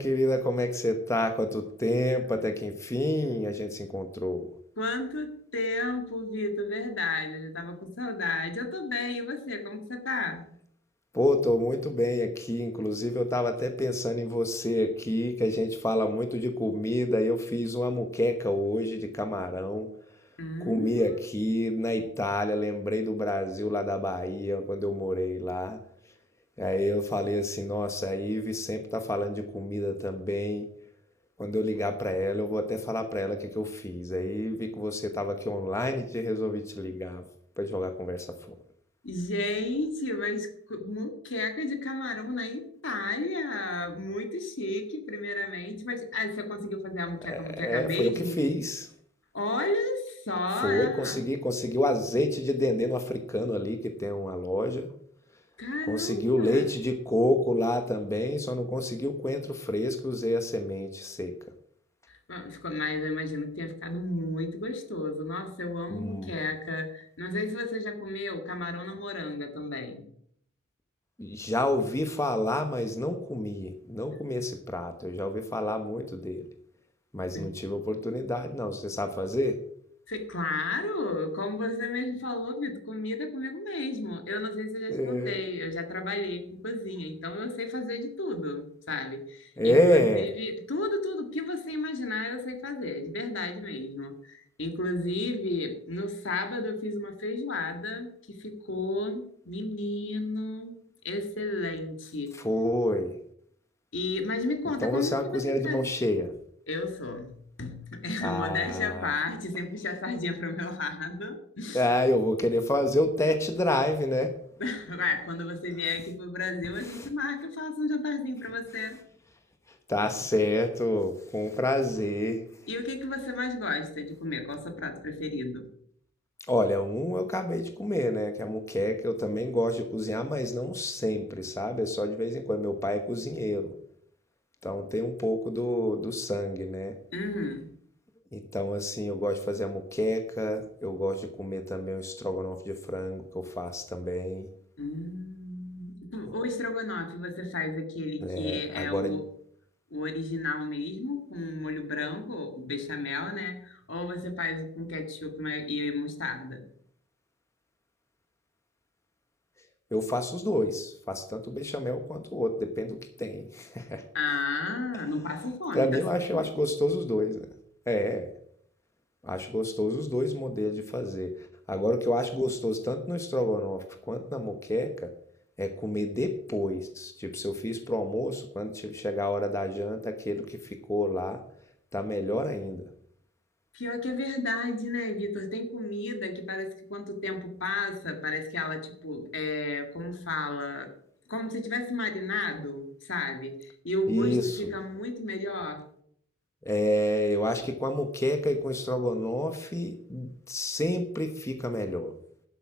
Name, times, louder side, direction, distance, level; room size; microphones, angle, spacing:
voice 1, 0.0-4.5 11.1-19.9 20.7-25.8 26.6-30.7 31.4-37.2 37.6-38.6 47.3-48.9 50.6-54.9 55.9-61.3 65.9-66.3 71.2-76.4 77.1-79.6 84.9-85.4 89.6-90.3 102.3-103.2 104.8-106.3 108.2-109.1 111.7-114.3 116.8-117.1 119.9-122.4 126.5-133.7 134.6-137.0 138.3-144.5 148.2-149.2 159.9-164.0 165.7-167.5 167.9-168.3 169.2-175.1 175.6-181.4 181.9-182.8 194.1-194.6 196.6-202.1, left 1 dB, 15° left, 1.0 m, -29 dB
voice 2, 4.8-10.5 20.4-21.2 39.0-48.4 49.3-51.2 55.6-56.7 62.1-70.0 77.3-77.5 80.1-100.8 101.0-102.4 103.9-105.9 106.7-111.8 114.6-119.0 122.7-125.7 137.1-137.7 144.8-149.3 149.9-156.7 164.1-166.5 183.7-190.9 191.3-195.9, left 2 dB, 70° left, 1.8 m, -33 dB
11.5 x 7.9 x 5.9 m
head